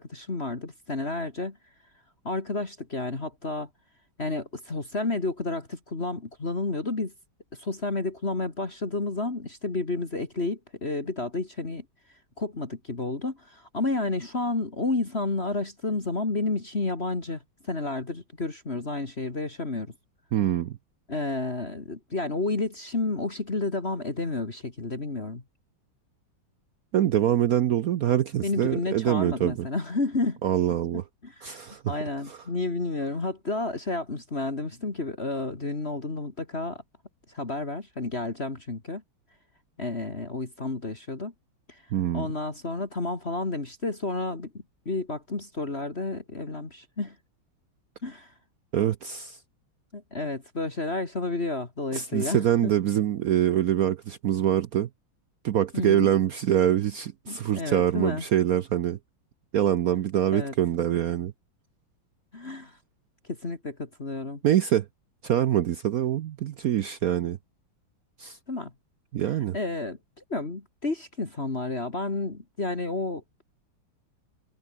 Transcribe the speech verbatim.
arkadaşım vardı. Biz senelerce arkadaştık yani. Hatta yani sosyal medya o kadar aktif kullan, kullanılmıyordu. Biz sosyal medya kullanmaya başladığımız an işte birbirimizi ekleyip e, bir daha da hiç hani kopmadık gibi oldu. Ama yani şu an o insanla araştığım zaman benim için yabancı. Senelerdir görüşmüyoruz, aynı şehirde yaşamıyoruz. Hmm. Ee, Yani o iletişim o şekilde devam edemiyor bir şekilde, bilmiyorum. Yani devam eden de oluyor da herkes Beni de düğününe edemiyor çağırmadı tabii. mesela. Allah Allah. Aynen. Niye bilmiyorum. Hatta şey yapmıştım, yani demiştim ki "E, düğünün olduğunda mutlaka haber ver. Hani geleceğim çünkü. Ee, o İstanbul'da yaşıyordu. Hmm. Ondan sonra tamam falan demişti. Sonra bir, bir baktım storylerde evlenmiş. Evet. Evet, böyle şeyler yaşanabiliyor dolayısıyla. Liseden de bizim e, öyle bir arkadaşımız vardı. Bir Hı baktık hı. evlenmiş yani hiç sıfır Evet, değil çağırma bir mi? şeyler hani yalandan bir davet Evet, gönder yani. kesinlikle katılıyorum. Neyse çağırmadıysa da o bileceği iş yani. Değil mi? Yani Ee, bilmiyorum. Değişik insanlar ya. Ben yani o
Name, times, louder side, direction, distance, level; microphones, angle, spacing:
voice 1, 0.0-1.6 2.2-3.7 4.2-7.1 7.5-11.8 12.4-19.9 21.1-25.4 28.4-30.4 31.2-31.6 31.9-36.8 37.3-39.0 39.8-41.3 41.7-41.8 42.1-47.2 48.0-48.3 49.9-52.7 55.7-56.1 57.3-58.2 60.3-60.5 62.3-62.8 63.3-64.4 68.5-68.7 69.3-70.0 70.3-73.2, left 2 dB, 30° left, 2.7 m, -31 dB
voice 2, 20.3-20.8 26.9-29.6 30.4-31.0 31.4-31.9 32.3-32.4 41.9-42.3 48.7-49.4 51.9-54.9 55.4-59.0 59.5-61.3 64.4-64.9 65.2-67.4 68.2-68.4 69.1-69.5, right 11 dB, 65° right, 0.9 m, -24 dB
omnidirectional pair, 2.2 m